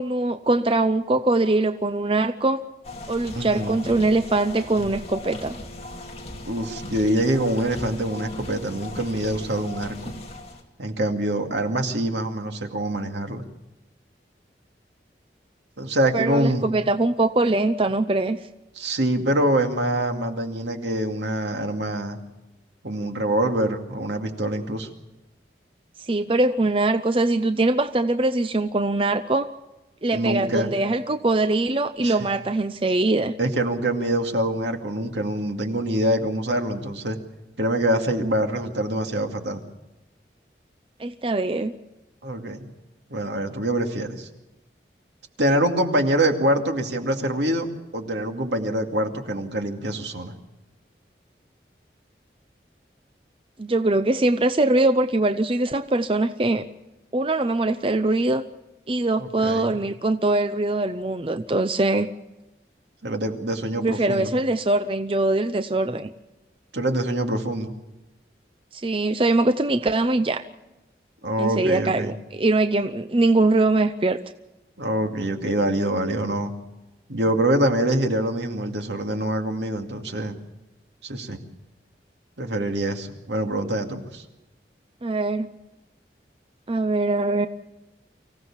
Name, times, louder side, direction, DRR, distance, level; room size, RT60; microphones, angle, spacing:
voice 1, 0.0-2.6 3.1-5.5 16.1-18.4 26.0-29.5 30.0-33.3 41.0-41.7 53.6-56.7 57.1-58.4 58.9-62.1 63.8-66.1 68.7-70.4 71.4-74.2 85.0-85.5 86.7-87.5, right 2 dB, 30° right, 10 dB, 0.6 m, -22 dB
sound 1, 2.8-10.6, left 1 dB, 35° left, 2.4 m, -38 dB
voice 2, 3.3-3.8 6.4-10.1 10.8-13.5 15.8-16.6 18.8-22.2 22.8-24.9 30.1-30.7 32.0-32.3 33.4-37.2 37.6-39.6 42.2-42.6 43.1-44.3 45.4-47.7 47.9-50.3 59.2-59.8 63.0-64.3 66.7-67.7 71.2-72.2 74.8-76.5 77.1-80.4 81.0-81.4 82.4-84.2, right 1 dB, 80° right, 4 dB, 2.3 m, -25 dB
24.5 x 16.0 x 7.3 m, 1.0 s
head